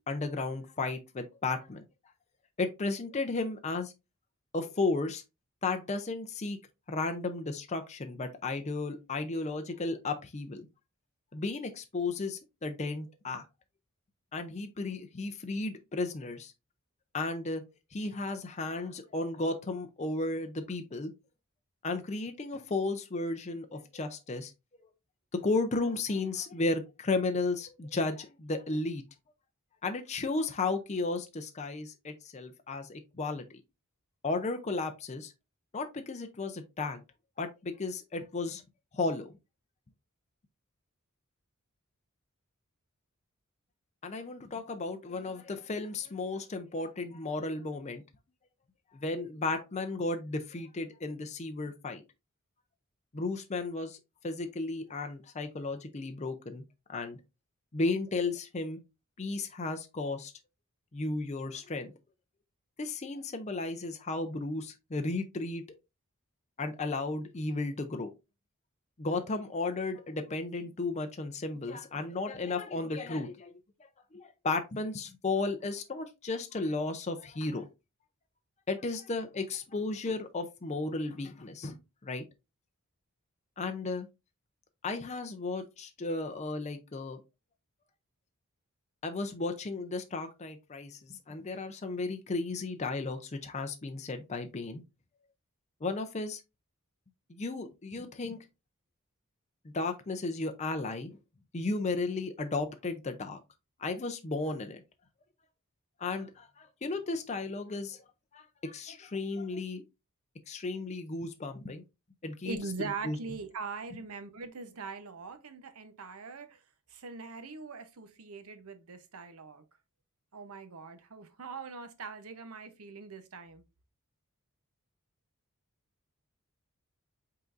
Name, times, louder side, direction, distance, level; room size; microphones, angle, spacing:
voice 1, 0.1-1.8 2.6-3.9 4.5-5.2 5.6-6.6 6.9-10.7 11.3-13.4 14.3-16.5 17.1-17.6 17.9-21.1 21.8-24.5 24.8-24.9 25.4-29.0 29.8-33.6 34.2-35.3 35.7-37.0 37.4-38.6 38.9-39.4 44.0-48.0 48.9-52.0 53.1-54.0 54.2-56.6 56.9-57.2 57.7-58.8 59.2-60.3 60.9-61.9 62.8-65.6 66.6-68.1 69.0-73.5 74.1-77.7 78.7-82.2 83.6-84.1 84.8-87.2 89.0-94.8 95.8-96.4 97.3-98.4 99.6-101.2 101.5-103.4 103.8-104.8 106.0-108.0 108.3-109.8 110.5-111.8 112.2-112.6 113.0-113.2, left 3 dB, 30° left, 0.5 m, -34 dB
voice 2, 112.4-116.6 116.9-119.6 120.3-123.6, right 4 dB, 80° right, 0.8 m, -42 dB
5.6 x 3.8 x 2.5 m
head